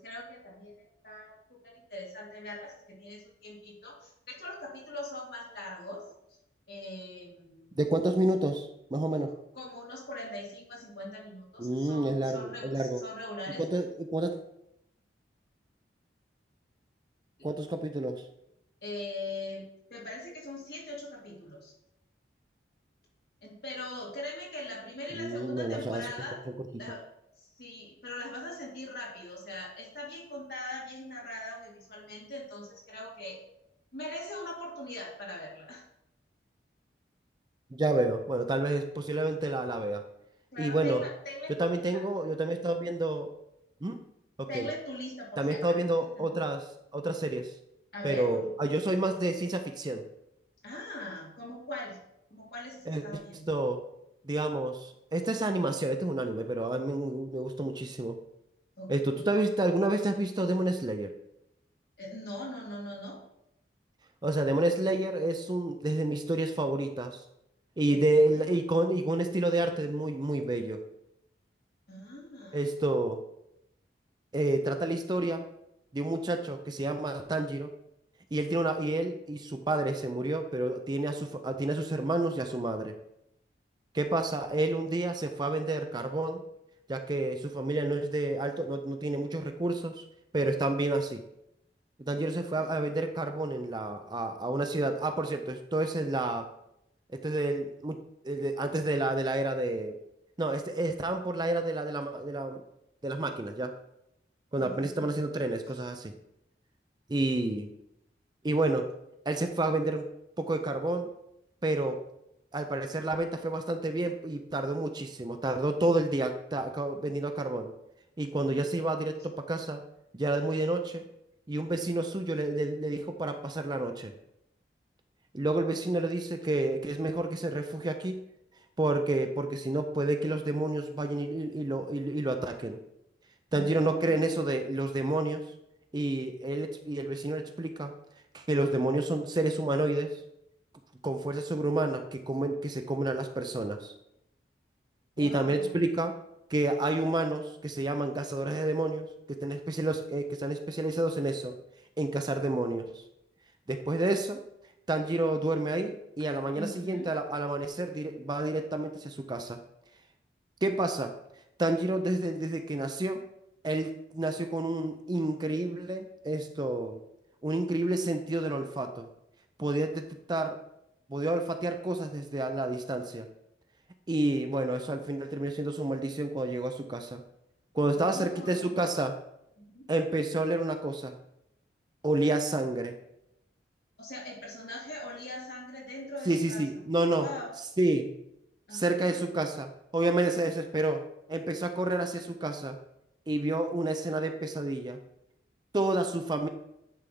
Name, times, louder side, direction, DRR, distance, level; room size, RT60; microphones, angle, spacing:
voice 1, 0.0-6.0 6.7-7.8 9.5-13.7 17.4-17.5 18.8-21.7 23.4-27.0 27.4-33.4 33.9-35.8 40.5-41.5 41.9-42.0 44.5-45.9 46.1-46.4 47.9-48.5 50.6-52.0 52.3-53.5 58.8-59.2 62.0-63.2 67.9-68.4 71.9-72.6 92.3-92.7 104.5-105.1 133.5-134.2 145.2-145.8 156.6-157.1 177.9-178.8 179.6-179.8 184.0-186.6 187.1-187.5 188.7-189.2, left 1 dB, 60° left, -3 dB, 2.6 m, -41 dB
voice 2, 7.8-9.3 11.6-13.0 13.6-14.4 17.4-18.2 25.1-26.0 37.7-40.0 40.6-41.0 41.6-43.3 43.8-44.0 44.4-44.7 45.4-46.7 46.9-47.5 48.0-50.0 52.9-53.0 53.5-53.8 54.2-58.2 58.9-61.1 64.2-67.2 67.8-70.8 72.5-73.2 74.3-75.5 75.9-77.7 78.3-83.0 83.9-86.4 86.9-90.0 90.3-91.2 92.1-96.5 97.1-98.0 98.2-100.0 100.4-102.6 103.0-103.8 104.5-106.1 107.1-107.7 108.4-108.9 109.3-110.1 110.4-111.1 111.6-112.0 112.5-117.7 118.2-119.8 120.1-121.0 121.5-124.1 125.3-128.2 128.8-132.8 133.5-135.5 135.9-138.0 138.3-140.2 141.0-143.9 145.2-146.2 146.5-151.5 152.0-153.0 153.7-154.4 154.9-159.6 160.6-161.2 161.6-163.2 163.6-167.0 167.4-169.1 169.6-170.6 171.1-173.3 174.1-177.2 177.7-179.2 179.9-181.2 182.0-182.9 186.3-187.3 187.8-188.1 188.7-192.8 193.3-195.0 195.7-196.5, right 2 dB, 25° right, 7 dB, 0.5 m, -30 dB
10.0 x 3.5 x 5.3 m, 0.81 s
head